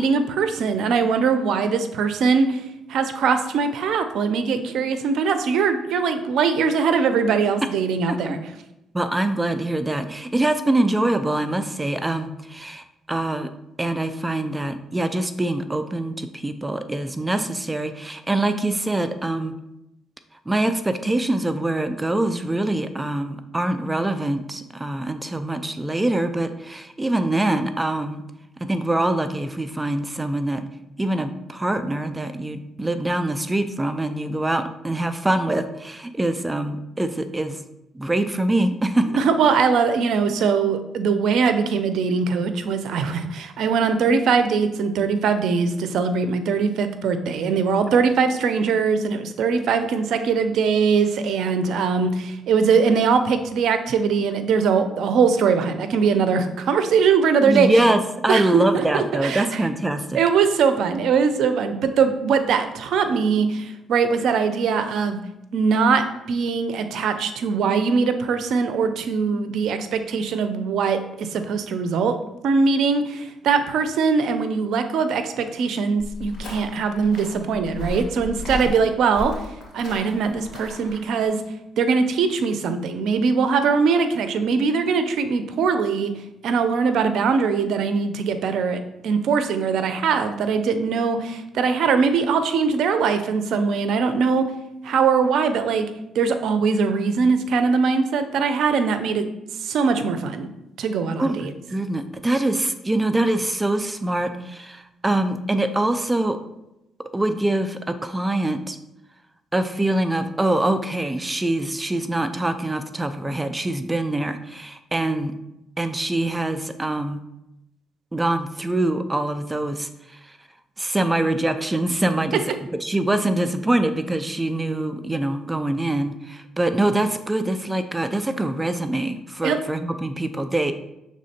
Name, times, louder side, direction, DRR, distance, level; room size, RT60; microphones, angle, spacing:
voice 1, 0.0-2.6 2.9-8.4 39.2-57.7 58.3-59.6 60.1-65.2 65.5-72.2 72.4-79.3 79.7-81.4 81.8-86.1 86.4-94.5 94.8-95.9 96.1-99.3 99.6-100.5 100.8-101.5 122.3-122.4 129.4-129.6, right 5 dB, 75° right, 9 dB, 0.6 m, -21 dB
voice 2, 8.9-19.5 20.5-28.2 28.6-30.6 31.0-37.6 37.9-39.2 57.4-60.2 101.2-106.4 107.1-108.8 109.5-115.3 115.8-117.2 118.1-120.4 120.8-130.7, right 1 dB, 15° right, 9 dB, 0.4 m, -24 dB
sound 1, 76.0-81.2, left 2 dB, 45° left, 2.2 m, -35 dB
6.1 x 3.6 x 4.2 m, 0.89 s
cardioid pair, 90°, 0 cm